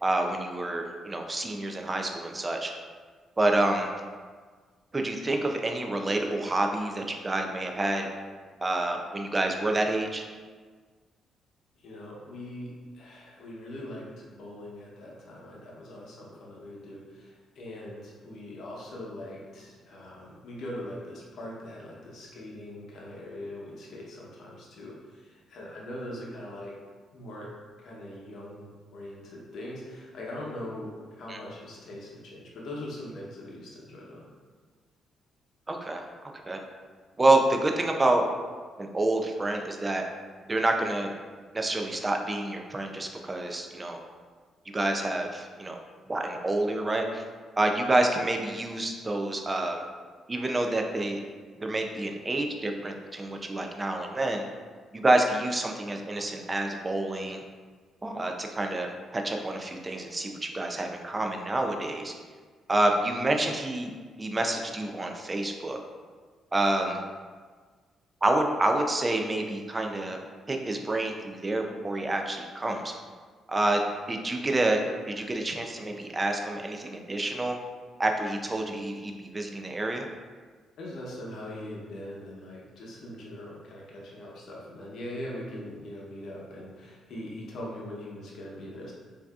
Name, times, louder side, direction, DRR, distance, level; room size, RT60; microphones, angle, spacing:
voice 1, 0.0-2.7 3.4-3.9 4.9-8.1 8.6-10.2 31.3-31.4 35.7-36.1 36.5-36.6 37.2-38.2 38.8-40.0 40.5-41.1 41.5-44.0 44.7-45.8 46.1-47.2 47.6-49.8 50.3-51.2 51.6-54.4 54.9-57.4 58.0-62.1 62.7-63.9 64.2-65.8 66.5-67.0 68.2-70.2 70.5-72.9 73.5-73.8 74.1-74.8 75.1-77.6 78.0-80.1, right 2 dB, 25° right, 3 dB, 0.4 m, -28 dB
voice 2, 11.8-26.7 27.1-27.5 27.8-34.2 80.8-88.9, left 1 dB, 70° left, -4 dB, 0.8 m, -41 dB
4.6 x 2.7 x 2.4 m, 1.5 s
cardioid pair, 90°, 0 cm